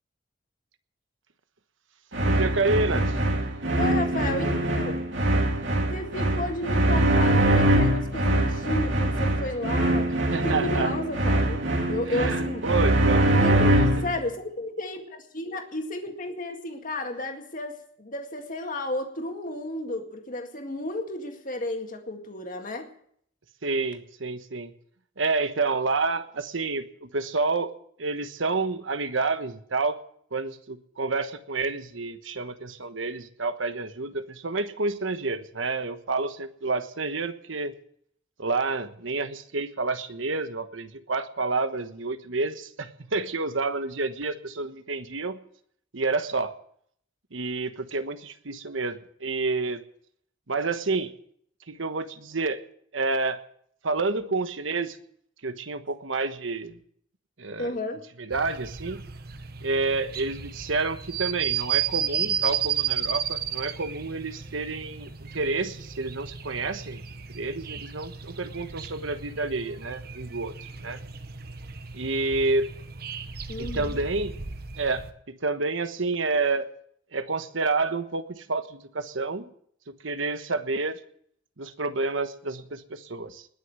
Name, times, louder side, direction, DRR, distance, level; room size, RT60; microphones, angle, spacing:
sound 1, 2.1-14.2, right 1 dB, 70° right, 2.6 m, -23 dB
voice 1, 2.2-3.2 10.1-10.9 12.1-13.2 23.6-24.7 25.2-27.7 28.0-30.0 30.3-37.7 38.4-45.4 45.9-46.6 47.3-49.8 50.5-51.1 51.7-52.6 52.9-53.4 53.8-55.0 55.4-56.8 57.4-57.7 58.2-59.0 59.6-67.0 67.3-70.5 70.8-71.0 71.9-72.7 73.6-74.4 74.8-75.1 75.4-76.7 77.1-79.5 79.9-81.0 81.6-83.5, right 3 dB, 90° right, 10 dB, 1.2 m, -29 dB
voice 2, 3.8-4.9 5.9-10.1 10.4-12.6 13.4-22.9 57.6-58.0 73.5-74.0, left 2 dB, 45° left, 4 dB, 2.0 m, -33 dB
sound 2, 58.3-75.1, right 8 dB, 50° right, 1.1 m, -33 dB
20.0 x 6.7 x 9.5 m, 0.66 s
head